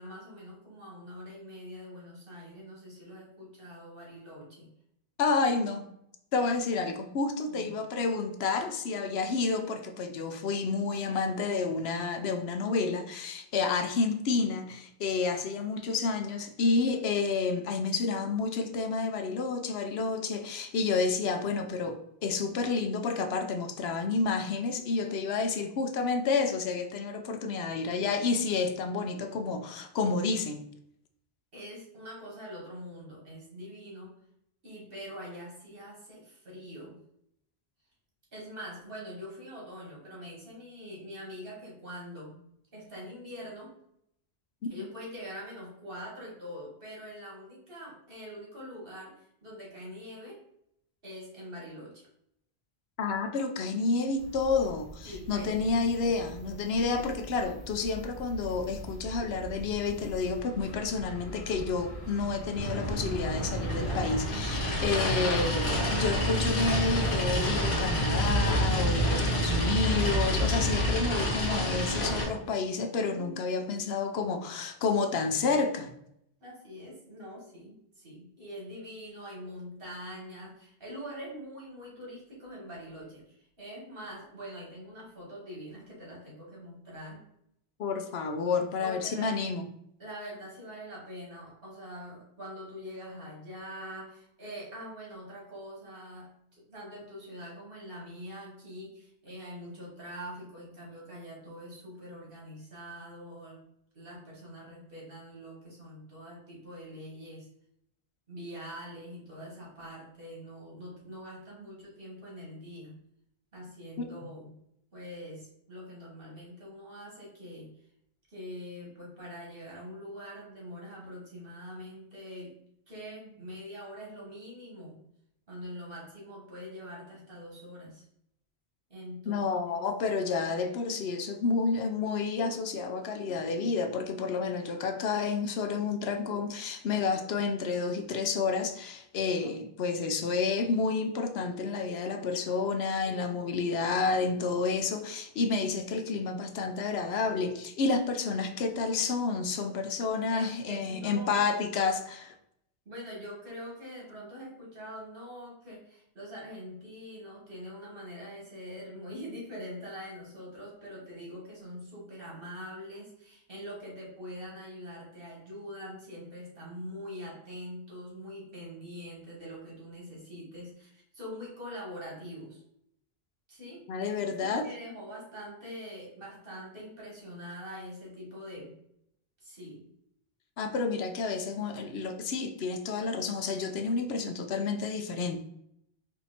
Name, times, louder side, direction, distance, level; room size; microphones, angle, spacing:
voice 1, 0.0-4.7 7.5-7.8 31.5-34.1 34.6-37.0 38.3-43.7 44.7-50.4 51.0-52.1 55.0-55.8 76.4-87.2 88.8-89.5 90.0-103.6 103.9-107.5 108.3-112.9 113.5-114.5 114.9-117.7 118.3-122.6 122.9-125.0 125.5-128.0 128.9-129.5 150.3-151.5 152.9-172.6 173.5-178.7 179.4-179.8, equal, 60° right, 2.0 m, -44 dB
voice 2, 5.2-5.9 6.3-30.6 53.0-75.9 87.8-89.6 114.0-114.1 129.3-152.3 173.9-174.7 180.6-185.4, left 4 dB, 80° left, 0.9 m, -30 dB
sound 1, 54.2-71.0, right 1 dB, 35° left, 1.1 m, -33 dB
sound 2, 62.6-72.2, equal, 60° left, 1.1 m, -30 dB
4.4 x 2.8 x 4.1 m
omnidirectional pair, 1.0 m